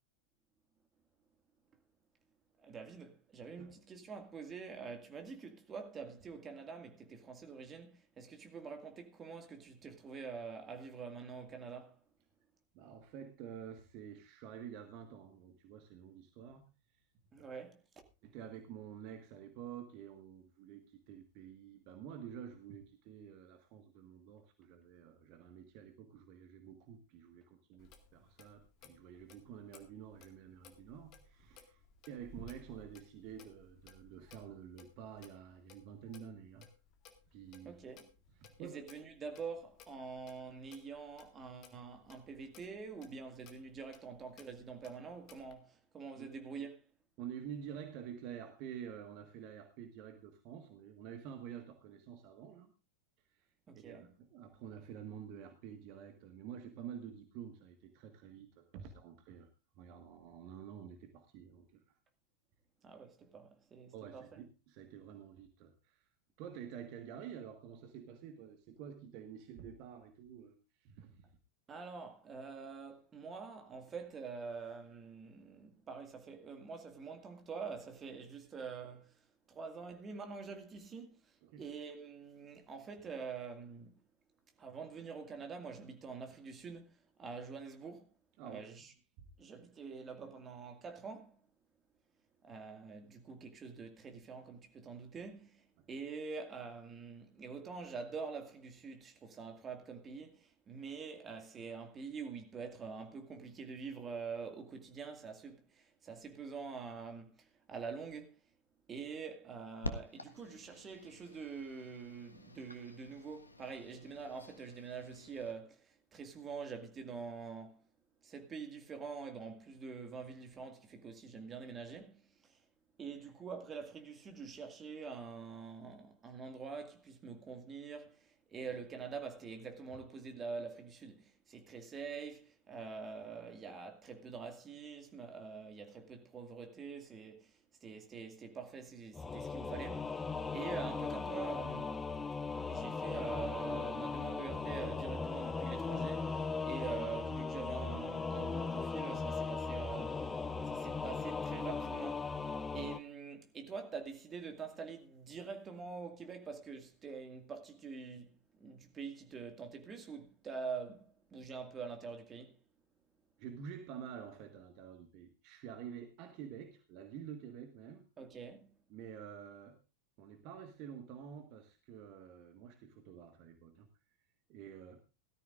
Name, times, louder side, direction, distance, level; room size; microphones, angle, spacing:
voice 1, 2.6-12.0 17.3-17.8 37.6-38.1 38.6-46.8 53.7-54.1 62.8-64.4 71.7-79.2 79.5-84.0 84.6-88.1 88.4-88.9 89.4-91.4 92.4-108.3 108.9-117.8 118.2-122.6 123.0-140.2 140.5-142.0 142.7-150.4 150.7-162.6 168.2-168.8, right 5 dB, 20° right, 2.1 m, -46 dB
voice 2, 12.7-16.7 17.4-17.5 18.2-31.8 32.1-36.7 37.3-37.8 38.4-38.8 46.2-46.3 47.2-52.7 53.7-59.5 59.8-61.8 63.9-66.0 66.4-71.2 81.4-81.6 88.4-88.7 95.8-95.9 163.4-168.1 168.9-169.8 170.2-173.9 174.5-175.0, right 8 dB, 45° right, 1.6 m, -49 dB
Clock, 27.8-45.5, left 4 dB, 35° left, 1.9 m, -61 dB
sound 1, 109.8-115.5, left 2 dB, 80° left, 1.1 m, -48 dB
Singing / Musical instrument, 139.1-153.0, left 4 dB, 15° left, 0.7 m, -38 dB
18.0 x 13.0 x 2.5 m
figure-of-eight pair, 90°, 0 cm